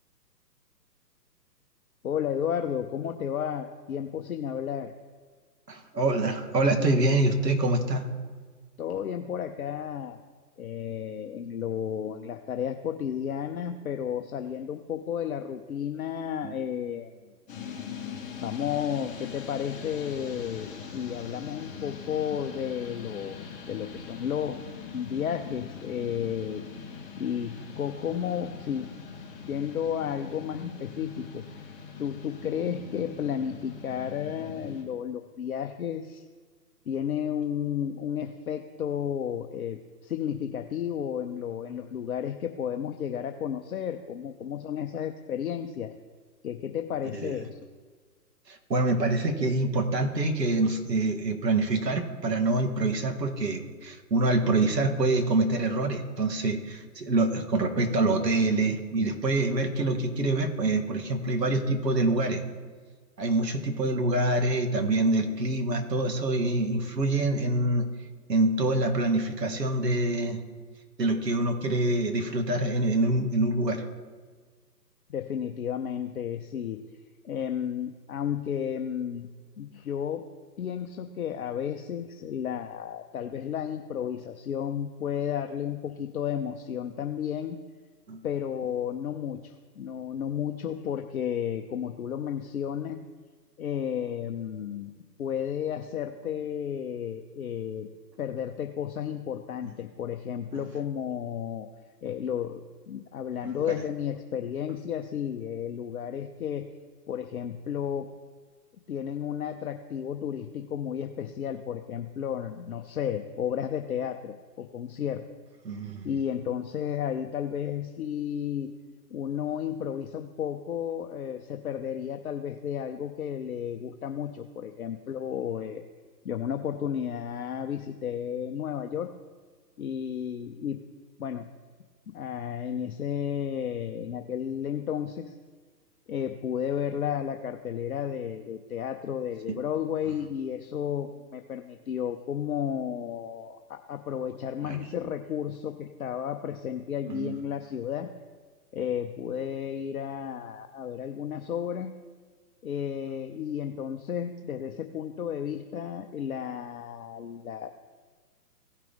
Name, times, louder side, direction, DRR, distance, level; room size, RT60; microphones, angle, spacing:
voice 1, 2.0-4.9 8.8-10.2 10.6-17.1 18.4-24.6 24.9-26.6 27.2-28.9 29.5-36.2 36.9-45.9 46.4-47.5 75.1-76.8 77.2-79.3 79.6-80.3 80.6-87.6 88.2-93.0 93.6-94.9 95.2-97.9 98.2-101.7 102.0-106.6 107.1-108.1 108.9-115.2 116.0-118.7 119.1-125.8 126.2-129.1 129.8-130.8 131.2-131.5 132.1-135.3 136.1-148.1 148.7-151.9 152.6-157.7, left 9 dB, 60° left, 6 dB, 0.8 m, -32 dB
voice 2, 5.7-8.1 16.4-16.5 47.1-47.4 48.5-62.4 63.2-67.9 68.3-70.4 71.0-73.9 88.1-88.2 100.5-100.6 103.4-103.5 115.6-116.1 139.5-139.6 144.6-144.8 147.1-147.3, right 2 dB, 75° right, 3 dB, 2.0 m, -26 dB
sound 1, 17.5-34.8, left 6 dB, 15° left, 2.6 m, -42 dB
17.0 x 5.8 x 3.6 m, 1.5 s
hypercardioid pair, 145°, 50 cm